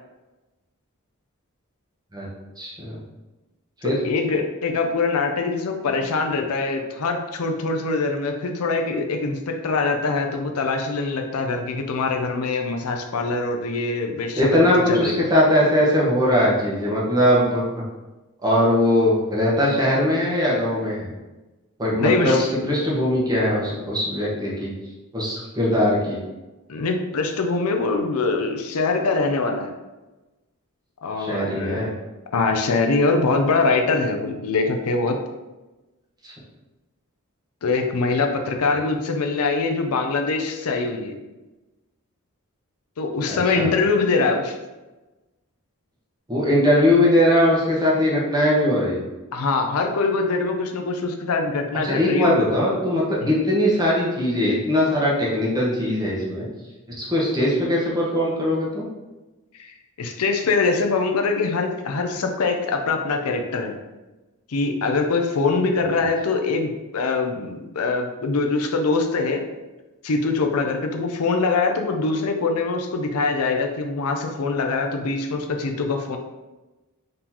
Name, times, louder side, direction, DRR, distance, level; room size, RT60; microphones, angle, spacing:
voice 1, 2.6-3.0 3.8-4.0 14.4-17.6 18.4-21.1 21.8-24.7 25.1-26.2 31.2-31.9 36.2-36.3 43.3-43.7 46.3-49.0 51.8-56.5 57.0-58.8, left 1 dB, 20° right, -5 dB, 1.2 m, -20 dB
voice 2, 4.0-14.6 14.9-15.2 22.0-22.5 26.7-29.7 31.0-31.9 32.3-35.2 37.6-41.2 43.0-44.6 49.3-52.6 53.2-53.4 59.6-63.7 64.5-69.4 70.0-76.2, left 3 dB, 80° left, 4 dB, 0.5 m, -23 dB
3.8 x 3.8 x 2.9 m, 1.1 s
head